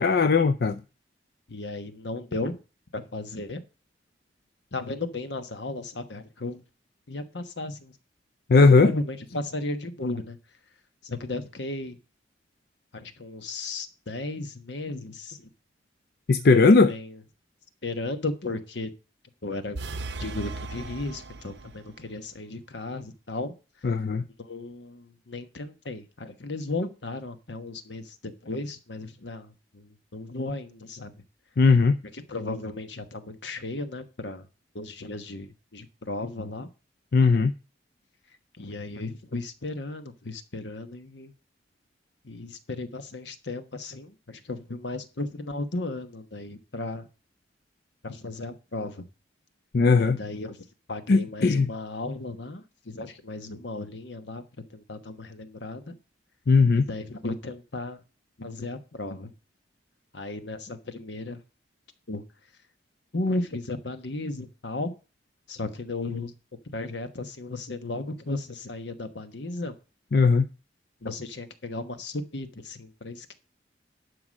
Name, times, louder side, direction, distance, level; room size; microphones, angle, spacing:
voice 1, 0.0-0.8 8.5-8.9 16.3-16.9 23.8-24.2 31.6-32.0 37.1-37.5 49.7-50.2 51.1-51.7 56.5-56.9 70.1-70.5, left 4 dB, 55° left, 0.5 m, -18 dB
voice 2, 1.5-2.6 2.9-3.6 4.7-6.6 7.1-7.9 8.7-10.4 11.0-12.0 12.9-15.5 16.9-17.2 17.8-18.9 19.4-19.8 20.2-23.5 24.4-31.1 32.1-34.5 34.7-36.7 38.6-41.3 42.2-47.1 48.0-49.0 50.0-54.4 54.7-55.9 56.7-58.0 58.4-59.3 60.1-61.4 62.1-62.2 63.1-64.9 65.5-66.3 66.7-69.7 71.0-73.3, left 2 dB, 75° left, 1.2 m, -35 dB
sound 1, 19.7-22.0, right 3 dB, 70° right, 0.7 m, -37 dB
11.5 x 5.0 x 6.3 m
head